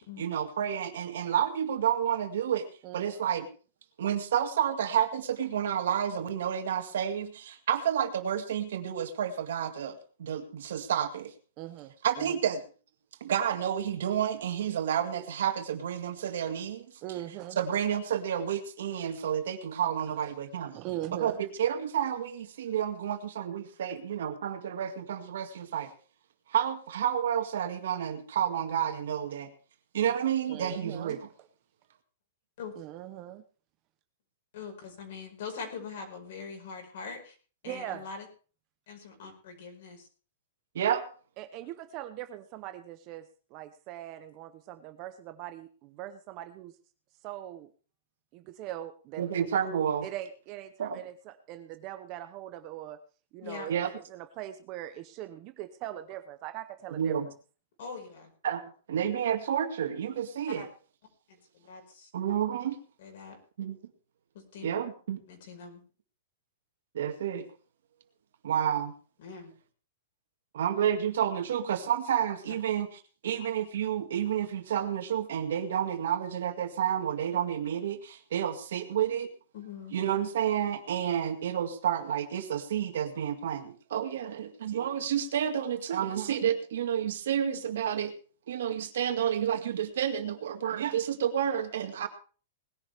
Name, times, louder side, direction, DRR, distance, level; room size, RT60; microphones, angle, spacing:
voice 1, 0.2-2.7 2.9-3.5 4.0-11.3 12.0-12.6 13.2-16.9 17.6-20.8 21.1-25.9 26.5-29.5 29.9-31.3 40.7-41.0 49.2-50.1 50.8-51.0 53.7-53.9 56.9-57.3 58.4-58.6 58.9-60.7 62.1-62.8 63.6-63.8 64.6-65.2 66.9-67.5 68.4-68.9 70.5-72.9 73.2-79.3 79.9-88.1 88.5-92.1, right 9 dB, 65° right, 6 dB, 2.0 m, -30 dB
voice 2, 2.8-3.3 11.6-12.3 17.0-17.6 20.7-21.4 30.5-31.2 32.8-33.4 37.6-38.0 41.4-46.8 47.2-47.7 48.3-49.2 50.0-53.0 53.3-57.2, right 13 dB, 30° right, 10 dB, 0.8 m, -41 dB
voice 3, 34.5-37.3 37.6-38.3 38.9-40.1 53.4-53.7 57.8-58.3 60.5-60.7 61.3-62.1 63.0-63.4 64.3-64.7 65.3-65.8 69.2-69.5 79.5-79.9, left 5 dB, 50° left, 4 dB, 5.0 m, -42 dB
19.5 x 11.0 x 3.5 m, 0.38 s
hypercardioid pair, 170°, 0 cm